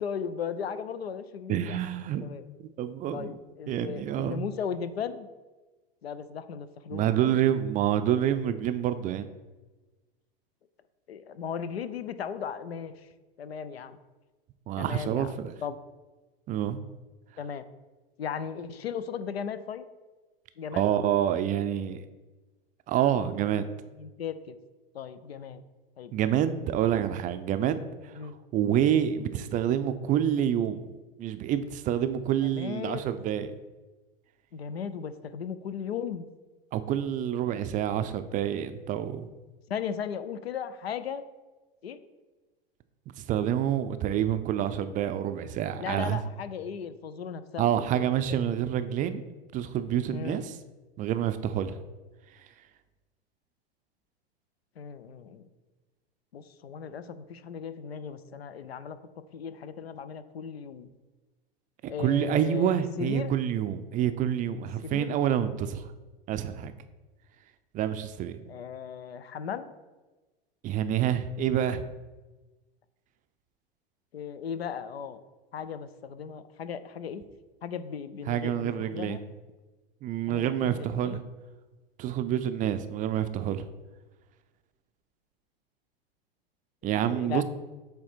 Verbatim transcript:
طيب دي حاجه برضه مالهاش في الميم يعني، بس تمام. طب يعني ال- اه. الناموس او الدبان. لا بس ده احنا بنفتح ما لهم دول ليهم ال... ما دول ليهم رجلين برضه يعني. ما هو الرجلين دي بتعود على، ماشي تمام يا عم. ما تمام يا حشرات في عم الاخر. طب. اه. تمام. يعني الشيء اللي قصادك ده جماد طيب؟ جماد. اه يعني اه جماد. هنتات كده. طيب جماد. طيب. جماد اقول لك على حاجه جماد، مم. وبتستخدمه كل يوم، مش بايه، بتستخدمه كل جماد. عشر دقايق، جماد وبستخدمه كل يوم. او كل ربع ساعه، عشر دقايق، انت و... ثانية ثانية أقول كده حاجة. إيه؟ بتستخدمه تقريبا كل عشر دقايق او ربع ساعه لا على لا لا، حسب. حاجة إيه الفزورة نفسها اه طيب؟ حاجه ماشيه من غير رجلين، بتدخل بيوت مم. الناس من غير ما يفتحوا لها. مم. بص، هو أنا للأسف مفيش حاجة جاية في دماغي، بس أنا اللي عمال أفكر فيه إيه الحاجات اللي أنا بعملها كل يوم. كل آه ايوه هي السرير. كل يوم، هي كل يوم حرفيا السرير. اول ما بتصحى. اسهل حاجه. لا مش السرير. آه حمام. يعني ها ايه بقى؟ آه إيه بقى؟ أه حاجة بستخدمها، حاجة حاجة إيه؟ حاجة ب... بن... حاجه من غير بنفتح لها. رجلين من حاجة غير ما من غير يفتحوا لها. رجلين. تدخل بيوت الناس من غير ما يفتحوا لها. يا آه عم بص. لا.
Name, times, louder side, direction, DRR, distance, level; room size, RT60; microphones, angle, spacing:
voice 1, 0.0-1.8 2.2-2.4 3.1-5.3 6.0-7.6 11.1-13.0 13.4-14.0 14.8-15.3 15.6-15.8 17.4-17.6 18.2-19.8 20.6-20.9 23.5-23.6 24.0-24.6 24.9-25.6 26.0-26.1 28.1-28.4 32.4-33.0 34.5-36.3 39.7-41.2 41.8-42.0 45.8-48.1 50.1-50.4 54.8-55.5 56.3-59.0 59.3-60.9 61.9-62.7 63.0-63.3 64.8-65.1 68.5-69.7 74.1-75.2 75.5-77.2 77.6-79.2 80.3-81.2 87.1-87.4, left 7 dB, 90° left, 13 dB, 0.6 m, -36 dB
voice 2, 1.5-2.3 2.8-3.3 3.7-4.4 6.9-9.3 14.7-15.5 16.5-16.8 20.7-22.1 22.9-23.7 26.1-28.1 28.5-33.5 36.7-39.3 43.2-46.2 47.6-49.2 49.5-50.5 51.0-51.8 61.8-65.9 66.3-66.7 67.7-68.4 70.6-71.8 78.3-79.2 80.0-81.2 82.0-83.7 86.8-87.4, right 10 dB, 25° right, 11 dB, 0.4 m, -27 dB
7.8 x 3.4 x 4.4 m, 1.2 s
hypercardioid pair, 100°, 30 cm